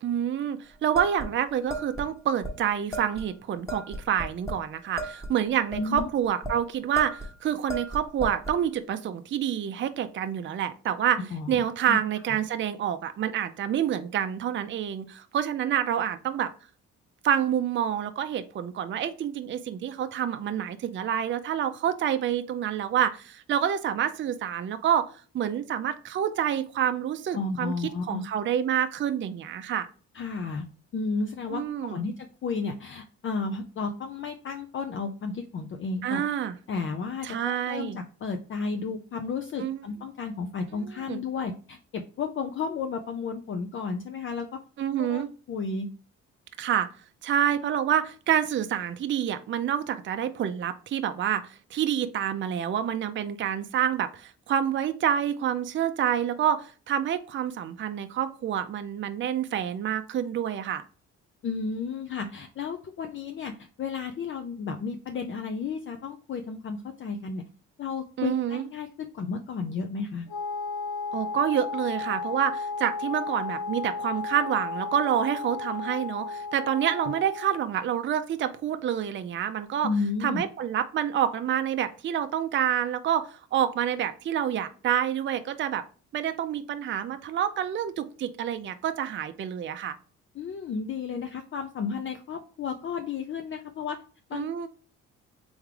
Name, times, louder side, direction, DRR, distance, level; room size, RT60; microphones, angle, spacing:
voice 1, 0.0-11.2 11.5-16.5 17.2-25.1 25.3-29.9 31.5-32.1 36.0-36.5 37.2-38.0 39.6-39.8 40.8-41.2 44.8-45.3 46.6-46.9 47.2-60.8 68.2-68.6 71.1-79.9 80.2-85.8 86.1-90.0 94.3-94.7, right 9 dB, 40° right, 9 dB, 0.5 m, -28 dB
sound 1, 1.0-2.1 2.4-2.5 2.9-3.3 3.7-4.7 5.0-6.6 7.0-7.3 7.7-8.6, right 1 dB, 10° left, 1.0 m, -35 dB
voice 2, 5.8-6.1 11.3-12.0 27.3-28.2 30.1-30.7 30.9-36.3 36.7-44.6 45.0-45.2 45.5-45.9 61.4-67.4 67.8-70.3 79.8-80.4 90.3-94.0 94.3-94.7, left 5 dB, 40° left, 5 dB, 0.5 m, -33 dB
Wind instrument woodwind instrument, 70.3-77.7, left 4 dB, 75° left, 0.8 m, -34 dB
3.5 x 3.5 x 3.2 m, 0.39 s
cardioid pair, 90°, 30 cm